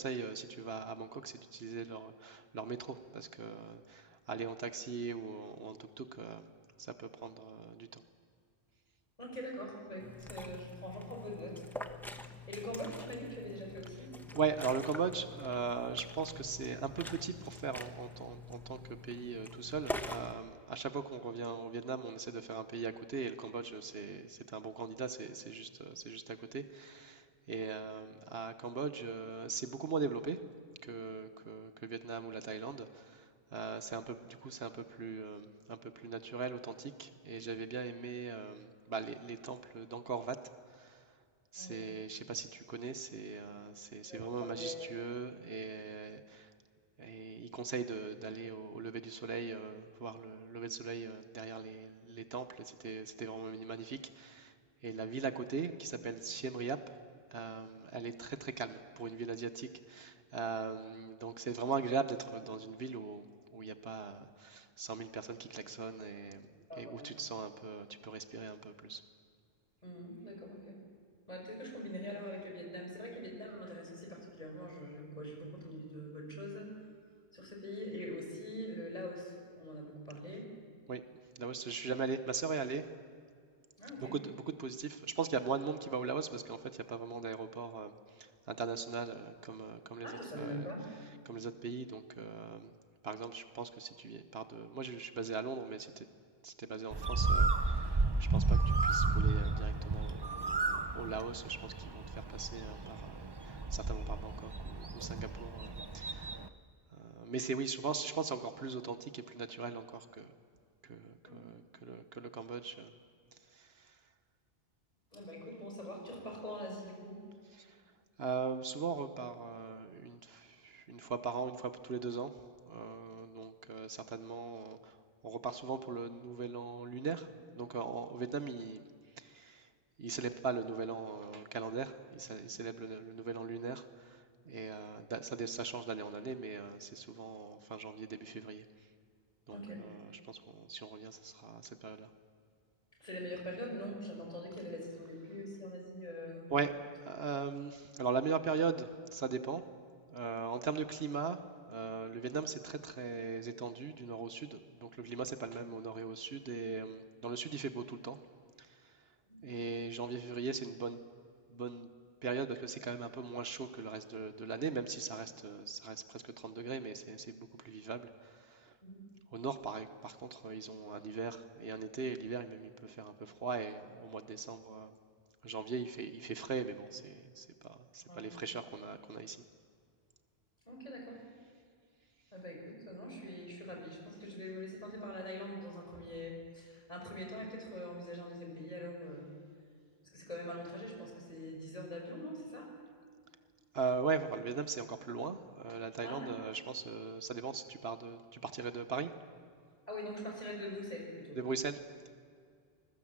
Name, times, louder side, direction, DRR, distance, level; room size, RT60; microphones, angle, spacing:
voice 1, 0.0-6.5 6.8-8.0 14.3-30.4 30.8-40.4 40.7-41.0 41.5-46.5 47.0-54.5 54.8-57.0 57.3-63.2 63.5-66.5 66.8-69.0 80.9-81.0 81.4-82.9 84.1-90.7 91.2-92.7 93.0-96.1 96.4-106.4 106.9-110.3 110.8-112.9 113.5-113.9 117.6-117.8 118.2-122.3 122.7-128.8 129.2-129.7 130.0-138.6 139.5-142.1 146.5-146.7 147.0-149.6 150.1-151.4 151.7-158.2 158.6-158.9 159.4-161.0 161.5-161.9 162.2-168.7 169.3-174.9 175.4-179.4 193.7-199.1 201.3-201.8, right 5 dB, 70° right, 10 dB, 1.3 m, -40 dB
voice 2, 9.2-11.6 12.5-14.2 41.6-41.9 44.0-44.9 66.7-67.2 69.8-70.8 71.3-76.8 77.3-80.5 81.8-81.9 83.8-84.2 90.0-90.9 111.3-111.4 115.1-117.2 139.5-139.9 143.0-146.5 159.3-159.4 168.8-169.0 178.1-178.4 180.7-181.2 182.3-189.3 190.1-192.7 196.0-196.3 199.9-201.4, equal, 40° left, 1 dB, 5.7 m, -44 dB
Liquid, 10.0-20.3, left 2 dB, ahead, 1.1 m, -46 dB
Bird, 96.9-106.5, right 3 dB, 25° right, 0.7 m, -33 dB
25.0 x 21.5 x 7.4 m, 2.2 s
omnidirectional pair, 1.1 m